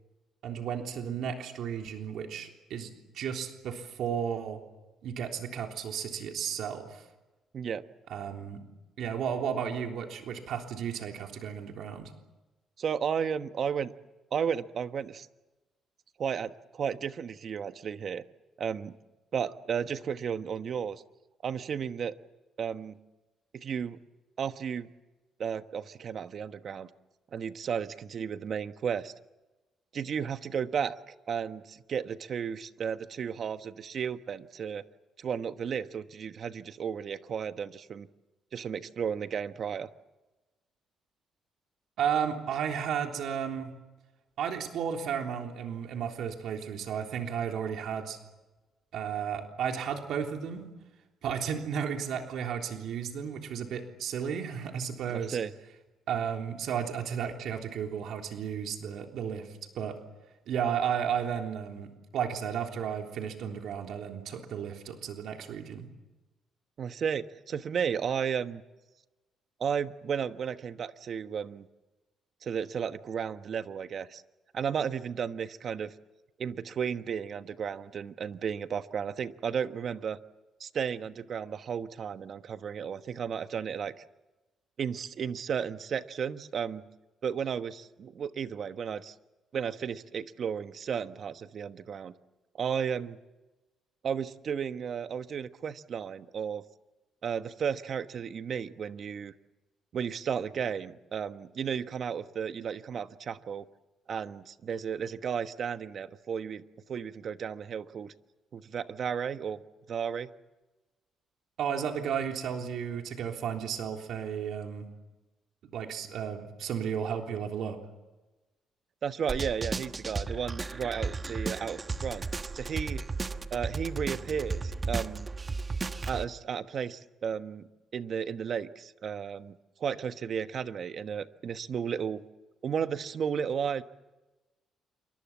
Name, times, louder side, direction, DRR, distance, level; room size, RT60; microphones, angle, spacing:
voice 1, 0.4-4.6 5.0-7.1 8.1-8.6 9.0-12.1 42.0-43.7 44.4-48.2 48.9-50.7 51.2-55.4 56.1-59.5 59.7-60.0 60.5-65.9 111.6-114.9 115.7-117.8, right 8 dB, 75° right, 3 dB, 3.5 m, -33 dB
voice 2, 12.8-13.9 14.3-15.3 16.2-18.2 18.6-18.9 19.3-21.0 21.4-22.1 22.6-23.0 23.5-24.0 24.4-24.9 25.4-26.9 27.3-29.1 29.9-34.8 35.2-38.1 38.5-39.9 55.1-55.5 66.8-68.6 69.6-71.6 72.4-74.2 74.5-75.9 76.4-80.2 80.6-83.9 84.8-86.8 87.2-89.1 89.5-92.1 92.5-93.2 94.0-96.6 97.2-99.3 99.9-103.6 104.1-106.6 106.9-108.1 108.5-109.6 109.9-110.3 119.0-122.2 122.5-123.0 123.5-125.3 126.1-127.7 127.9-132.2 132.6-133.8, right 7 dB, 55° right, 11 dB, 1.2 m, -33 dB
sound 1, 119.3-126.2, right 4 dB, 30° right, 1.3 m, -34 dB
28.0 x 24.0 x 7.4 m, 1.1 s
cardioid pair, 90°, 0 cm